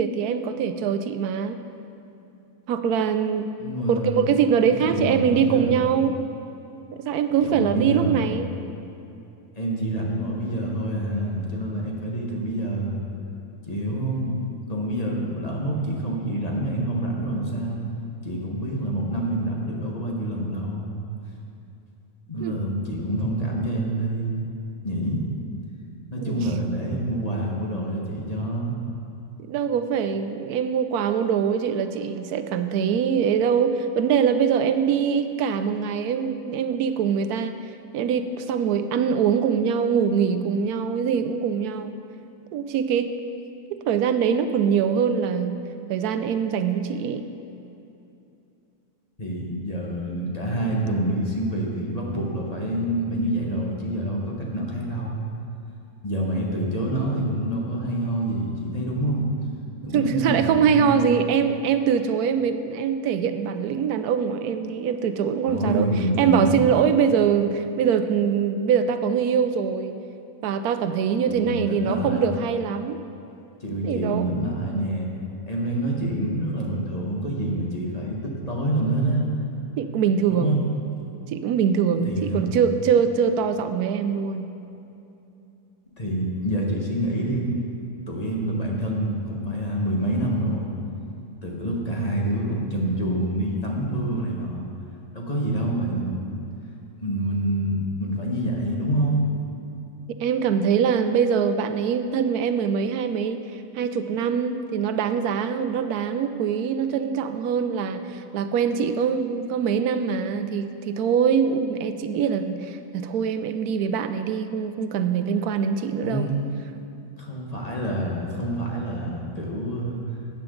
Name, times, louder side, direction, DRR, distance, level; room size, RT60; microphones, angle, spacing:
voice 1, 0.0-1.6 2.7-3.5 3.9-6.1 6.9-8.5 22.4-22.5 26.2-26.4 29.5-37.6 37.9-42.0 42.5-43.1 43.7-45.5 45.9-47.2 59.9-65.9 66.2-69.9 70.4-73.0 73.8-74.3 79.8-80.6 81.3-84.5 100.2-103.4 103.8-116.3, right 7 dB, 90° right, 10 dB, 1.1 m, -23 dB
voice 2, 3.6-4.3 4.6-5.8 7.4-8.3 9.6-13.0 13.6-14.3 14.7-17.8 18.2-21.0 22.3-24.4 24.8-25.2 26.1-28.7 49.2-55.2 56.0-59.3 59.8-61.1 65.5-66.6 71.3-72.3 73.6-75.1 75.5-79.2 80.3-80.6 82.0-82.4 86.0-87.6 88.1-90.7 91.4-94.6 95.1-96.4 97.0-99.2 116.0-116.3 117.2-120.0, right 1 dB, 30° left, -2 dB, 1.3 m, -27 dB
13.0 x 8.8 x 3.8 m, 2.8 s
omnidirectional pair, 1.6 m